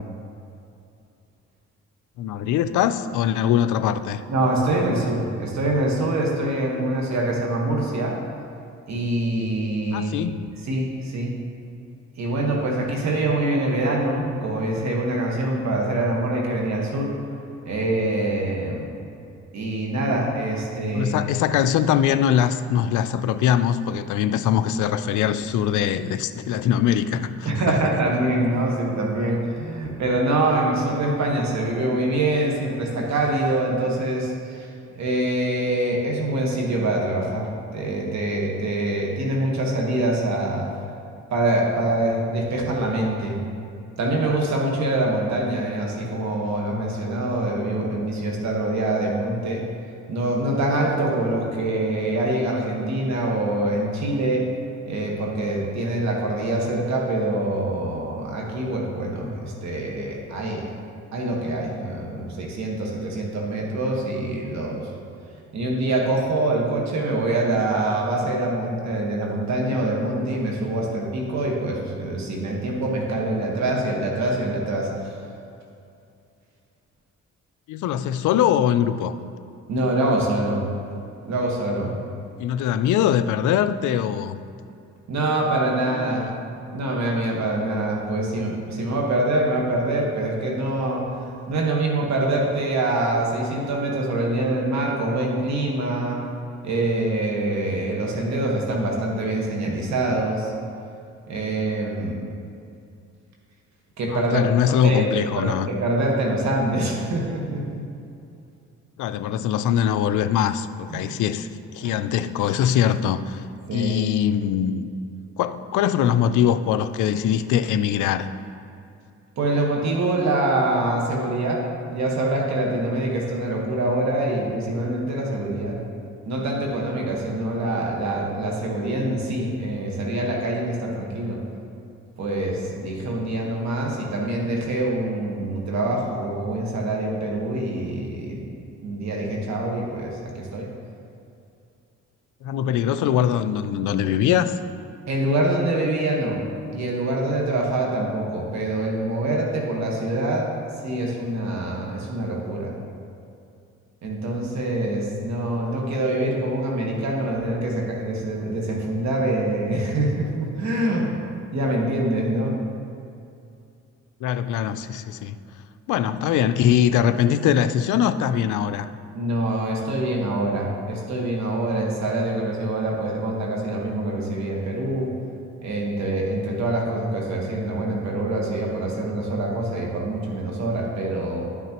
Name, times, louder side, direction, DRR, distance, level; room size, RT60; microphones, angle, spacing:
voice 1, 2.2-4.2 9.9-10.5 20.9-27.8 77.7-79.1 82.4-84.4 86.2-86.3 104.1-105.7 109.0-113.4 113.7-114.9 115.4-118.3 142.4-144.6 164.2-165.4 165.9-168.9, left 9 dB, 80° left, 11 dB, 0.4 m, -22 dB
voice 2, 4.3-8.2 8.9-10.3 10.7-11.3 12.2-17.1 17.6-18.9 19.5-21.1 27.4-40.7 41.3-43.4 44.0-49.6 50.1-54.4 54.9-60.6 61.1-64.9 65.5-75.2 79.7-80.7 81.2-81.9 85.1-86.3 86.7-91.1 91.5-96.2 96.6-100.5 101.3-102.2 104.0-107.8 110.9-111.0 111.8-111.9 113.7-114.1 119.4-125.8 126.2-131.4 132.2-138.5 138.8-140.7 145.1-146.4 146.7-150.5 150.8-152.7 154.0-161.1 161.5-162.6 169.1-175.1 175.6-181.5, right 1 dB, 65° right, -1 dB, 1.4 m, -25 dB
11.0 x 6.1 x 3.0 m, 2.5 s
cardioid pair, 90°, 30 cm